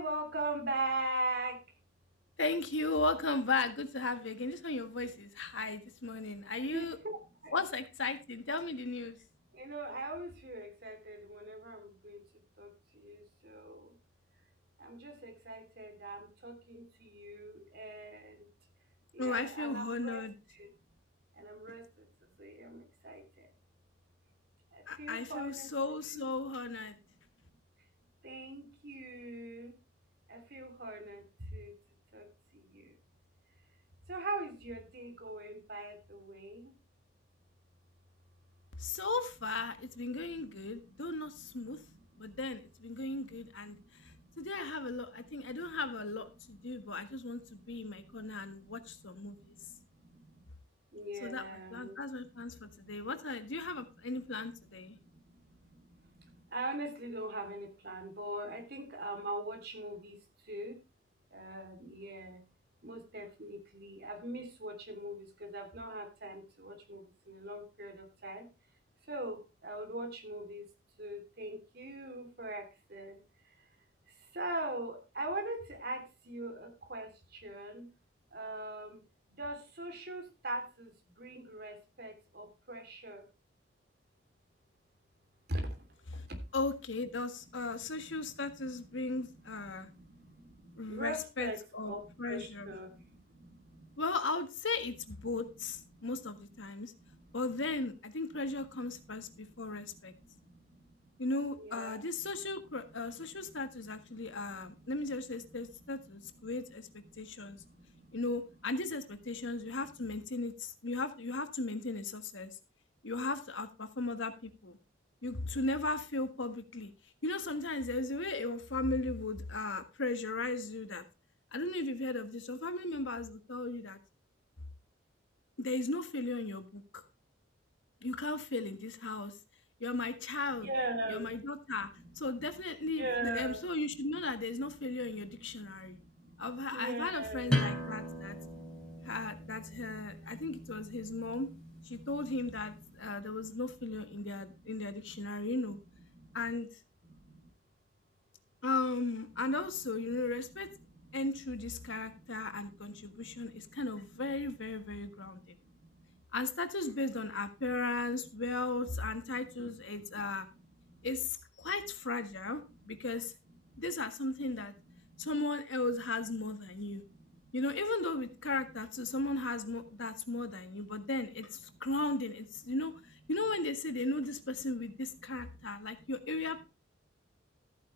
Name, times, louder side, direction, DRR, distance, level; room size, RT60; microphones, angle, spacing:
voice 1, 0.0-1.6 6.7-7.6 9.5-12.2 12.6-14.0 14.8-18.5 19.1-20.2 20.5-20.7 21.3-23.5 24.7-25.7 26.1-26.2 28.2-29.7 30.3-31.8 32.1-32.9 34.1-36.7 40.2-42.5 43.0-44.5 45.2-45.8 46.7-50.5 50.9-53.1 53.8-53.9 54.4-60.8 61.3-62.4 62.8-68.5 69.1-70.7 71.0-73.2 73.4-73.7 74.1-77.9 78.3-79.0 79.3-83.3 85.5-85.9 86.3-86.4 87.5-94.0 95.3-95.6 95.9-96.6 97.0-97.8 98.3-101.2 101.5-102.1 102.4-102.7 103.0-108.2 109.7-110.2 129.9-130.1 130.5-131.4 131.8-139.2 139.7-141.4 141.9-142.3 142.7-143.4 143.7-145.8 146.1-146.5 147.0-147.5 149.3-149.4 149.8-150.1 150.6-151.2 151.8-156.1 159.3-159.4 159.6-161.1 162.6-163.0 163.4-163.9 164.4-165.3 166.5-167.5 168.7-168.8 169.1-169.2 170.0-171.1 171.6-171.7 172.7-172.8 175.0-176.5, right 1 dB, 55° right, 5 dB, 3.2 m, -43 dB
voice 2, 2.4-7.0 7.5-9.2 19.2-20.3 24.9-27.0 38.8-41.8 42.2-43.8 44.4-49.5 51.2-51.4 51.7-55.0 86.5-89.9 90.8-91.9 92.2-92.7 94.0-96.9 97.3-100.1 101.2-106.9 107.2-107.6 108.1-112.5 113.0-114.8 115.2-116.9 117.2-121.0 121.5-124.0 125.6-127.0 128.0-129.3 129.8-130.7 131.1-131.9 132.2-135.9 136.4-138.4 139.0-141.5 141.9-145.8 146.3-146.7 148.6-150.7 151.1-155.4 156.3-160.5 161.0-163.3 163.8-164.7 165.2-167.0 167.5-172.9 173.3-176.6, left 3 dB, 80° left, 9 dB, 1.6 m, -36 dB
sound 1, 137.5-142.9, equal, 5° left, 3.6 m, -38 dB
14.0 x 9.3 x 3.3 m, 0.28 s
head